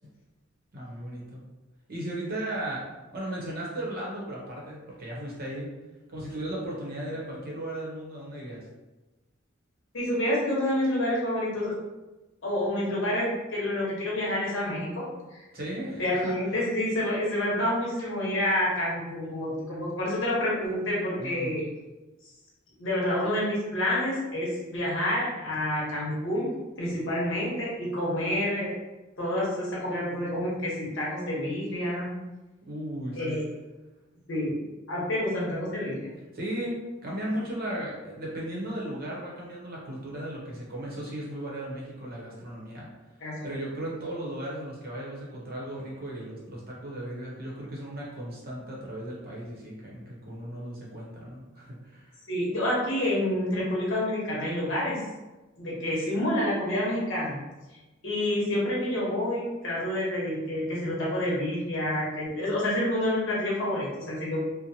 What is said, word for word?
No, muy bonito. Y si ahorita, bueno, mencionaste Orlando, pero aparte, porque ya fuiste ahí, como si tuvieras la oportunidad de ir a cualquier lugar del mundo, ¿a dónde irías? Si supieras que uno de mis lugares favoritos, o, o mis lugares que lo, lo que quiero viajar es a México. ¿Sí? Realmente sí, se, me- se me antoja muchísimo ir a Cancún. Como, como- por eso te lo pregunté, Mm, porque de verdad uno de mis planes es viajar a Cancún principalmente y comer toda esa comida que ustedes comen, que si tacos de birria. uy, sí. eh, sí. ¿A ti te gustan los tacos de birria? Sí, cambia mucho la, dependiendo del lugar, va cambiando la cultura de lo que se come. Eso sí, es muy variado en México la gastronomía. La Pero yo gastronomía. creo en todos los lugares a los que vayas vas a encontrar algo rico y los, los tacos de birria, yo creo que son una constante a través del país y sí, en Cancún uno los encuentra, ¿no? Sí, yo aquí en República Dominicana hay lugares de que simulan la comida mexicana. Y siempre que yo voy, trato de pedir que, que si los tacos de birria, que, o sea, es uno de mis platillos favoritos. O sea, si yo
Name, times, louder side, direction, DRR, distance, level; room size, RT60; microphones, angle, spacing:
voice 1, 0.7-1.4 1.9-2.8 3.1-5.7 6.1-8.6 15.5-16.6 21.2-21.6 32.6-33.4 36.3-42.9 43.4-52.1, right 1 dB, 45° right, -4 dB, 0.8 m, -36 dB
voice 2, 9.9-11.7 12.4-15.4 16.0-21.7 22.8-28.7 29.2-32.2 33.1-33.4 34.3-34.6 34.9-36.1 43.2-43.6 52.3-55.0 55.6-57.4 58.0-64.4, left 1 dB, 65° left, -5 dB, 1.0 m, -28 dB
2.9 x 2.1 x 2.7 m, 1.1 s
head